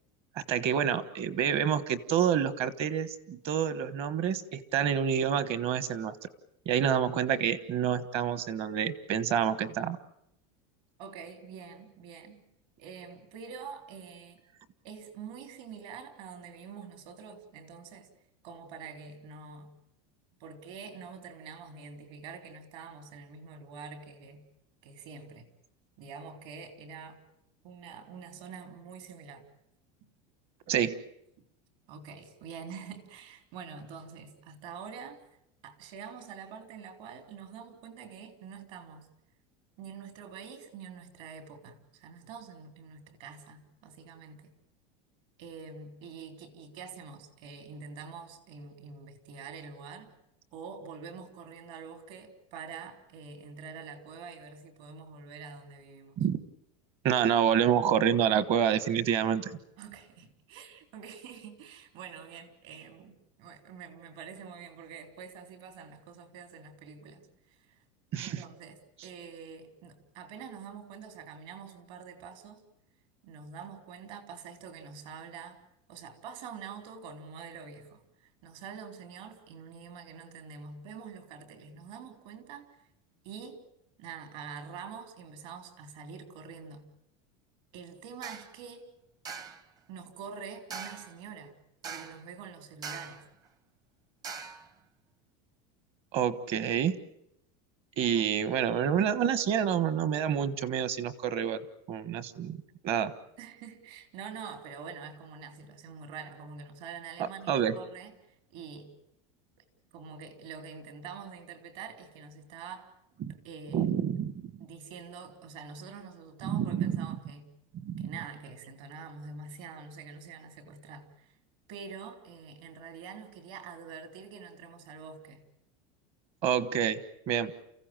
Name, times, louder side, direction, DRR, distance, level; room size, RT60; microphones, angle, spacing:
voice 1, 0.5-6.2 6.6-10.0 30.7-31.0 56.2-56.4 57.0-59.5 68.1-68.4 96.1-97.0 98.0-101.6 101.9-102.6 102.8-103.1 107.2-107.8 113.2-113.3 113.7-114.5 116.4-117.1 117.8-118.1 126.4-127.0 127.3-127.5, right 8 dB, 40° right, 15 dB, 1.4 m, -28 dB
voice 2, 11.0-12.4 12.8-14.4 14.8-18.1 18.4-19.7 20.4-24.4 24.8-25.5 26.0-27.2 27.6-29.5 30.0-30.1 31.9-35.2 35.6-39.1 39.8-44.5 45.4-50.1 50.5-56.3 59.8-67.2 68.2-72.6 73.2-75.6 75.9-82.7 83.2-83.7 84.0-86.9 87.7-88.9 89.9-91.5 91.8-93.3 98.0-98.4 103.4-108.1 108.5-108.9 109.9-112.9 113.4-113.9 114.6-117.5 118.0-121.3 121.7-125.4, right 6 dB, 55° right, 7 dB, 3.7 m, -46 dB
sound 1, 88.2-88.5 89.3-89.6 90.7-91.2 91.8-92.3 92.8-93.3 94.2-94.7, right 5 dB, 25° right, 0.9 m, -41 dB
29.0 x 15.5 x 9.1 m, 0.79 s
supercardioid pair, 165°, 16 cm